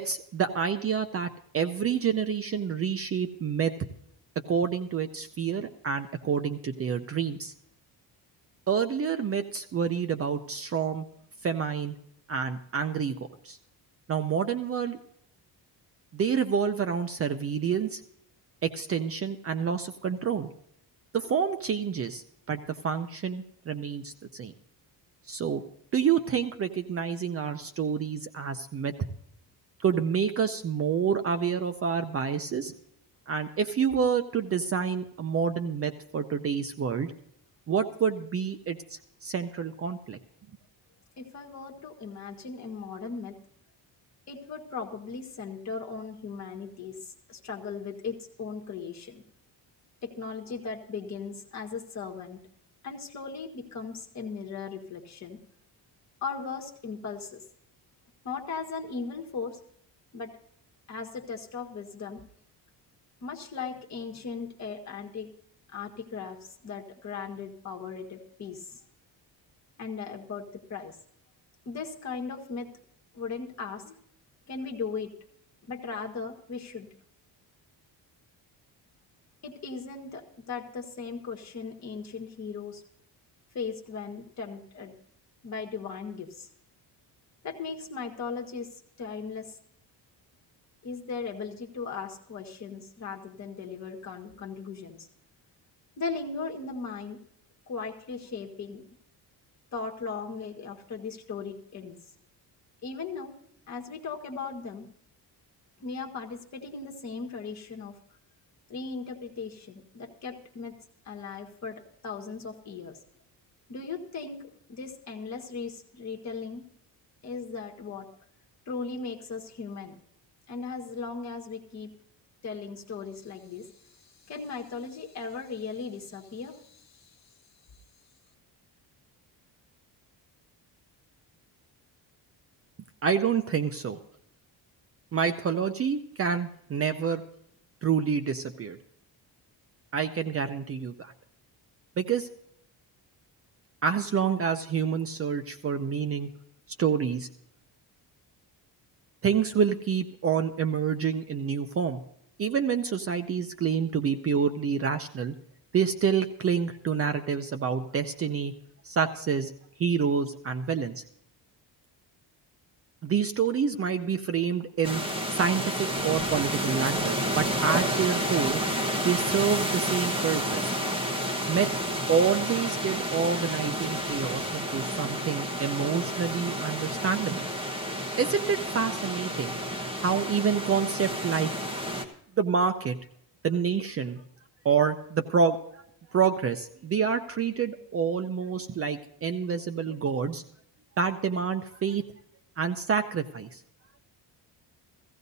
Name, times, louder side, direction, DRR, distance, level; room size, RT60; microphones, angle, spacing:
voice 1, 0.0-3.7 4.5-7.5 8.7-11.1 11.4-12.0 12.3-13.1 13.4-13.6 14.1-15.0 16.1-18.0 18.6-20.5 21.1-22.2 22.5-24.5 25.3-25.6 25.9-28.9 29.8-32.7 33.3-37.1 37.7-40.2 133.0-134.0 135.1-137.2 137.8-138.8 139.9-141.1 142.0-142.3 143.8-146.3 146.8-147.3 149.2-152.0 152.4-155.3 155.7-158.5 158.8-159.5 159.8-161.0 163.0-165.0 165.3-168.6 169.0-170.7 171.5-171.7 172.1-177.6 178.2-179.6 179.9-181.5 182.4-182.9 183.4-184.2 184.6-185.8 186.1-190.4 191.0-192.0 192.6-193.6, right 7 dB, 35° right, 9 dB, 0.5 m, -28 dB
voice 2, 41.2-43.4 44.3-49.2 50.0-52.4 52.8-55.4 56.2-57.4 58.2-59.6 60.1-60.4 60.9-62.2 63.2-65.3 65.7-68.8 69.8-71.0 71.7-72.7 73.1-74.0 74.5-75.1 75.7-76.9 79.4-82.8 83.5-84.9 85.4-86.5 87.4-89.6 90.8-95.1 96.0-97.2 97.7-98.8 99.7-102.0 102.8-103.4 103.7-104.9 105.8-108.0 108.7-110.8 111.1-113.0 113.7-116.7 117.2-118.1 118.7-120.0 120.5-121.9 122.4-127.2, left 5 dB, 40° left, 1 dB, 1.7 m, -38 dB
sound 1, 164.8-182.0, equal, 10° right, 1.1 m, -30 dB
16.0 x 15.5 x 2.7 m, 0.70 s
cardioid pair, 175°, 42 cm